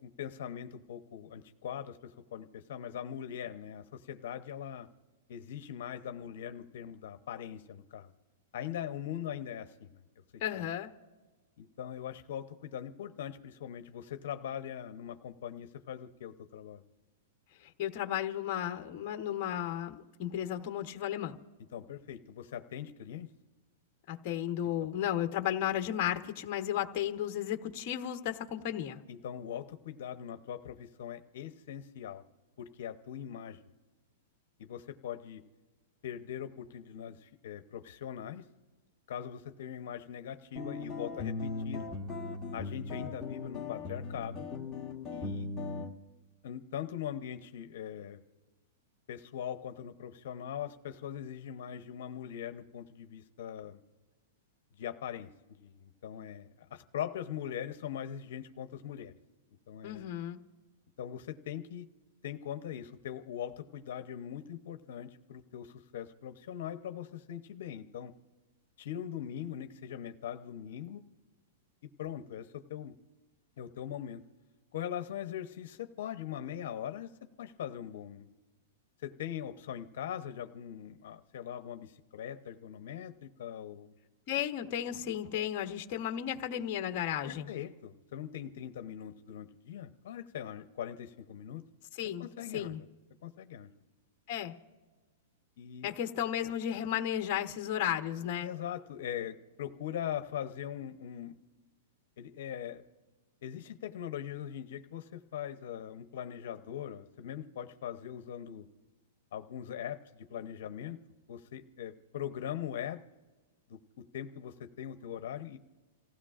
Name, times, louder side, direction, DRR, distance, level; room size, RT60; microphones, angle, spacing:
voice 1, 0.0-4.9 5.3-8.1 8.5-10.0 10.3-10.7 11.6-16.8 21.7-23.3 29.1-32.2 32.6-33.6 34.6-35.4 36.0-38.4 39.1-41.9 42.5-44.4 45.1-45.5 46.4-48.2 49.1-53.8 54.8-55.3 55.6-59.1 59.7-60.1 61.0-61.8 62.2-68.1 68.8-71.0 72.0-72.9 73.6-74.2 74.7-77.1 77.4-78.3 79.0-83.9 87.2-91.6 92.2-92.7 93.2-93.7 95.6-95.9 98.4-101.4 102.2-102.8 103.4-108.7 109.3-111.0 111.3-113.0 113.7-115.6, left 9 dB, 55° left, 8 dB, 0.8 m, -41 dB
voice 2, 10.4-10.9 17.8-21.4 24.1-29.0 59.8-60.4 84.3-87.5 92.0-92.2 92.5-92.8 94.3-94.5 95.8-98.5, left 11 dB, 30° left, 6 dB, 1.0 m, -34 dB
sound 1, 40.6-45.9, left 4 dB, 5° left, 1.2 m, -38 dB
28.0 x 16.5 x 2.5 m, 1.3 s
supercardioid pair, 175°, 0 cm